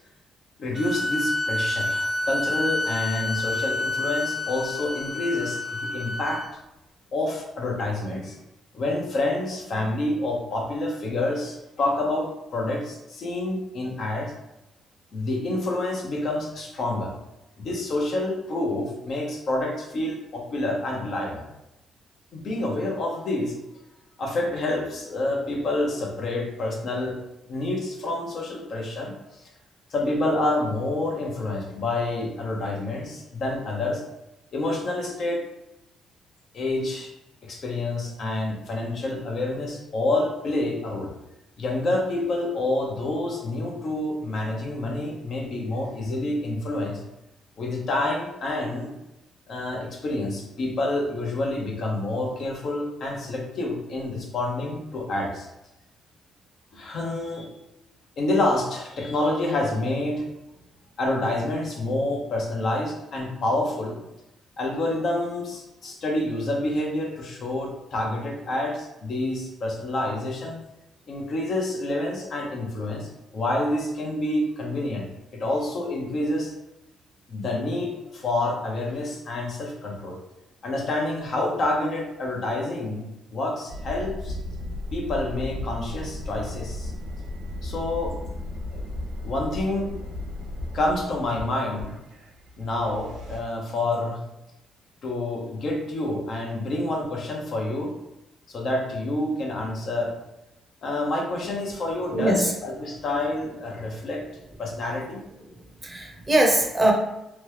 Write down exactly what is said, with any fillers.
reduce this pressure. Cultural and social influence also increases the impact of advertisements. When friends, family, or popular figures talk about products seen in ads, the influence becomes stronger. This social proof makes products feel popular and reliable. Being aware of this effect helps uh, people separate personal needs from social pressure. Some people are more influenced by advertisements than others. Emotional state, age, experience, and financial awareness all play a role. Younger people or those new to managing money may be more easily influenced. With time and uh, experience, people usually become more careful and selective in responding to ads. Hmm, In the last, technology has made advertisements more personalized and powerful. Algorithms study user behavior to show targeted ads. This personalization increases relevance and influence. While this can be convenient, it also increases the need for awareness and self control. Understanding how targeted advertising works helps people make conscious choices. So, one thing comes to my mind now uh, for to get you and bring one question for you so that you can answer. Uh, my question is for you: does Yes, lifestyle uh, reflect personality? yes. Uh,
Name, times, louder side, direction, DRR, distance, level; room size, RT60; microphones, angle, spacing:
voice 1, 0.6-6.4 7.1-8.4 8.7-14.3 15.1-17.1 17.6-21.4 22.3-23.6 24.2-27.1 27.5-29.4 29.9-34.0 34.5-35.4 36.5-37.1 37.4-41.1 41.6-47.0 47.6-48.9 49.5-55.5 56.7-57.5 58.2-60.2 61.0-64.0 64.6-70.6 71.1-75.1 75.3-76.5 77.3-80.2 80.6-84.4 84.9-86.9 87.6-88.3 88.7-88.8 89.2-89.9 90.7-91.9 92.6-94.2 95.0-97.9 98.5-100.1 100.8-104.2 104.6-105.2, left 2 dB, 60° left, 0 dB, 0.7 m, -28 dB
sound 1, 0.7-6.4, left 2 dB, 15° left, 0.4 m, -28 dB
sound 2, 83.7-93.4, left 1 dB, 85° right, 1.0 m, -35 dB
voice 2, 102.1-102.5 103.8-104.0 105.4-105.5 105.8-106.9, right 1 dB, 20° right, 0 dB, 0.7 m, -22 dB
2.9 x 2.2 x 3.3 m, 0.92 s
cardioid pair, 90°, 0 cm